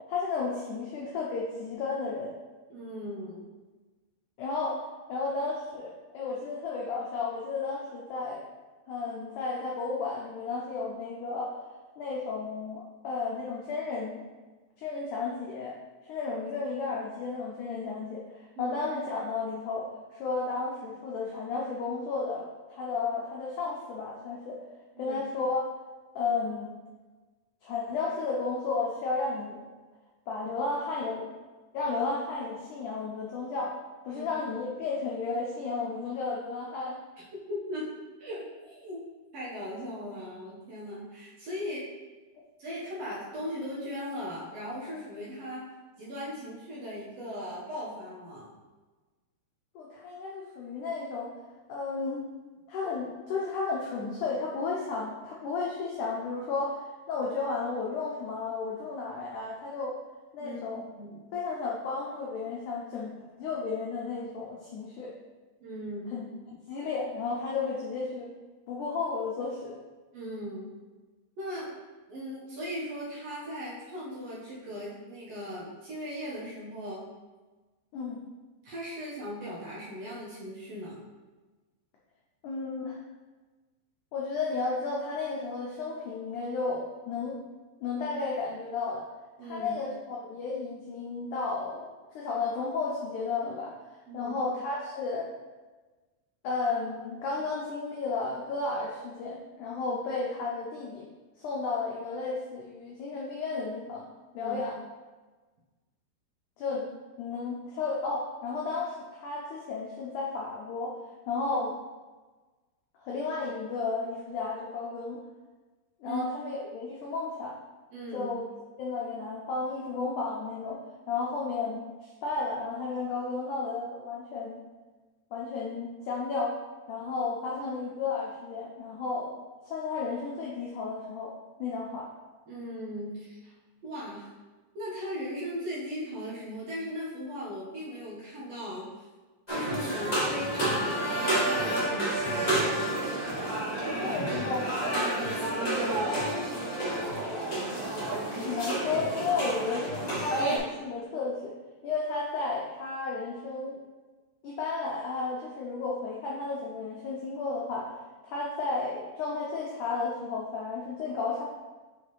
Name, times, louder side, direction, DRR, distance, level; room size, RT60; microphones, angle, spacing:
voice 1, 0.1-2.3 4.4-4.8 5.1-8.5 8.9-11.6 12.0-14.2 14.8-15.8 16.1-24.6 25.0-25.6 26.2-26.7 27.6-29.6 30.3-31.3 31.7-33.7 34.0-37.0 49.8-51.3 51.7-52.2 52.7-56.8 57.1-60.0 60.3-60.8 61.3-63.1 63.4-65.1 66.1-66.3 66.7-68.3 68.7-69.7 77.9-78.2 82.4-83.0 84.1-87.4 87.8-89.1 89.4-91.9 92.1-93.7 94.1-95.3 96.4-101.1 101.4-104.0 104.3-104.8 106.6-106.9 107.2-111.0 111.3-111.7 113.0-115.2 116.0-117.6 118.1-118.4 118.8-120.8 121.1-124.6 125.3-126.6 126.9-129.3 129.7-131.3 131.6-132.1 144.0-145.1 146.1-146.4 148.4-151.5 151.8-153.8 154.4-157.9 158.2-161.4, left 4 dB, 85° left, -3 dB, 1.8 m, -33 dB
voice 2, 2.7-3.5 18.5-18.8 24.9-25.2 34.1-34.2 37.5-37.9 38.2-39.0 39.3-41.8 42.6-45.6 46.0-48.5 60.4-61.2 65.6-66.2 70.1-70.7 71.4-71.8 72.1-77.0 78.6-81.0 89.4-89.7 94.1-94.3 104.4-104.6 116.0-116.2 117.9-118.3 132.5-133.5 133.8-134.3 134.7-139.1 139.5-142.8 143.8-144.2 145.1-145.2, equal, 65° right, -7 dB, 1.6 m, -38 dB
sound 1, 139.5-150.6, right 1 dB, 65° left, 0.4 m, -30 dB
6.4 x 4.8 x 3.1 m, 1.3 s
omnidirectional pair, 4.5 m